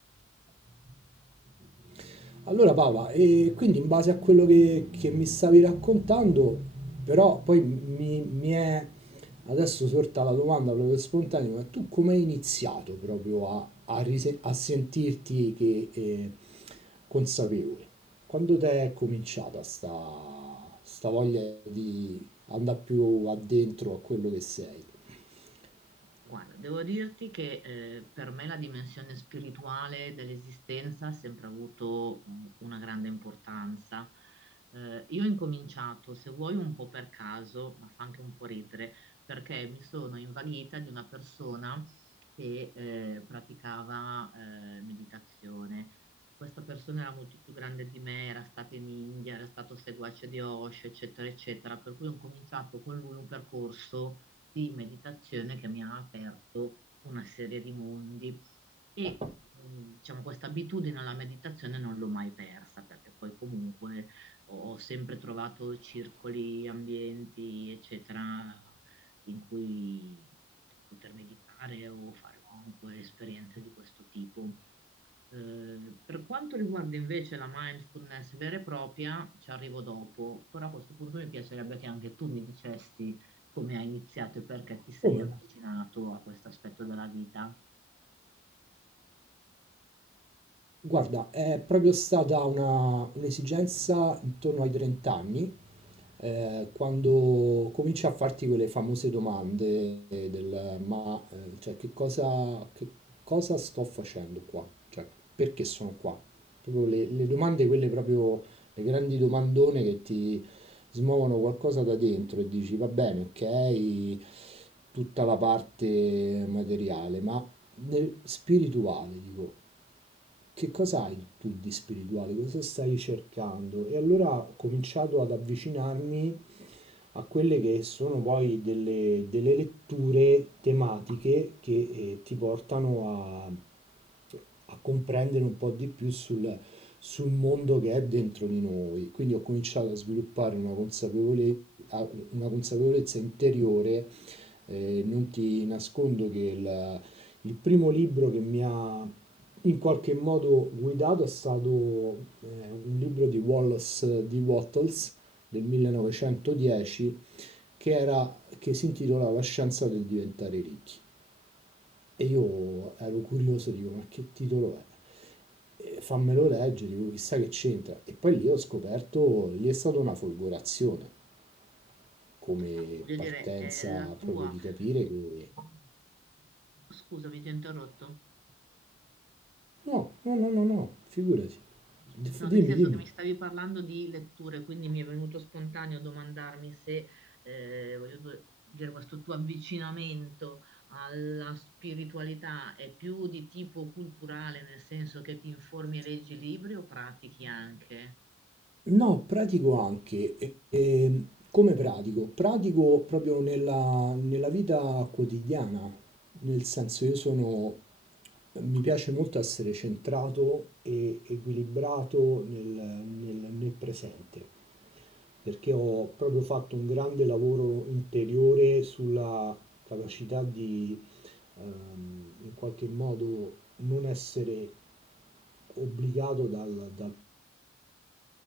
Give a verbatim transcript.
Allora Pava, e quindi in base a quello che, che mi stavi raccontando, però poi mi, mi è adesso sorta la domanda proprio spontanea, ma tu come hai iniziato proprio a, a rise- a sentirti che, eh, consapevole? Quando ti è cominciata sta, sta voglia di andare più addentro a quello che sei? Guarda, devo dirti che eh, per me la dimensione spirituale dell'esistenza ha sempre avuto mm, una grande importanza. Eh, io ho incominciato, se vuoi, un po' per caso, ma fa anche un po' ridere, perché mi sono invaghita di una persona che eh, praticava eh, meditazione. Questa persona era molto più grande di me, era stata in India, era stato seguace di Osho, eccetera, eccetera, per cui ho cominciato con lui un percorso di meditazione che mi ha aperto una serie di mondi e mh, diciamo questa abitudine alla meditazione non l'ho mai persa perché poi comunque ho sempre trovato circoli, ambienti, eccetera, in cui poter meditare o fare comunque esperienze di questo tipo. Eh, per quanto riguarda invece la mindfulness vera e propria, ci arrivo dopo, però a questo punto mi piacerebbe che anche tu mi dicessi come hai iniziato e perché ti sei Come? avvicinato a questo aspetto della vita. Guarda, è proprio stata una- un'esigenza intorno ai trenta anni, eh, quando cominci a farti quelle famose domande del ma eh, cioè, che cosa, che cosa sto facendo qua? Cioè, perché sono qua? Proprio le, le domande, quelle proprio le grandi domandone che ti smuovono qualcosa da dentro e dici va bene, ok, tutta la parte materiale, ma nel spirituale, dico. Che cosa hai tu di spirituale? Cosa stai cercando? E allora ho cominciato ad avvicinarmi a quelle che sono poi delle, delle letture tematiche che eh, ti portano a, a comprendere un po' di più sul, sul mondo che è dentro di noi. Quindi ho cominciato a sviluppare una consapevole- a- una consapevolezza interiore. Eh, non ti nascondo che il, il primo libro che mi ha in qualche modo guidato è stato eh, un libro di Wallace di Wattles del millenovecentodieci che era, che si intitolava Scienza del diventare ricchi. E io ero curioso, dico, ma che titolo è? E fammelo leggere, dico, chissà che c'entra. E poi lì ho scoperto, lì è stata una folgorazione, come Voglio dire, è la partenza proprio tua... di capire che... Scusami, ti ho interrotto. No, no, no, no, no, figurati. D- No, nel Dimmi, senso che mi dimmi. stavi parlando di letture, quindi mi è venuto spontaneo domandarmi se, eh, voglio do- dire, questo tuo avvicinamento alla spiritualità è più di tipo culturale, nel senso che ti informi e leggi libri o pratichi anche? No, pratico anche. E- e come pratico? Pratico proprio nella, nella vita quotidiana, nel senso io sono, mi piace molto essere centrato e equilibrato nel, nel- nel presente, perché ho proprio fatto un grande lavoro interiore sulla capacità di ehm, in qualche modo non essere obbligato dal, dal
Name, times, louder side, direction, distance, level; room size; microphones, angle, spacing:
voice 1, 1.9-16.8 17.1-17.9 18.3-24.8 25.1-25.2 85.0-85.3 90.8-95.5 96.2-102.9 103.3-104.6 105.0-105.1 105.4-106.2 106.7-108.4 108.8-114.6 114.9-117.4 117.8-119.5 120.6-126.8 127.1-133.6 134.8-141.6 141.9-149.1 149.6-155.1 155.5-161.0 162.2-164.8 165.2-165.3 165.8-171.1 172.4-173.1 173.5-175.7 179.8-180.9 181.2-181.6 182.2-183.0 198.9-201.3 201.5-206.0 206.4-207.7 208.5-214.4 215.4-219.6 219.9-223.5 223.8-224.7 225.8-227.2, right 1 dB, 35° right, 0.8 m, -28 dB
voice 2, 26.3-42.0 42.4-45.9 46.4-54.1 54.5-56.7 57.0-58.5 59.0-59.2 59.5-70.3 71.0-74.6 75.3-87.6 173.0-174.8 176.9-178.2 182.4-188.4 188.7-198.1, right 3 dB, 70° right, 0.6 m, -39 dB
5.8 x 5.5 x 5.3 m
head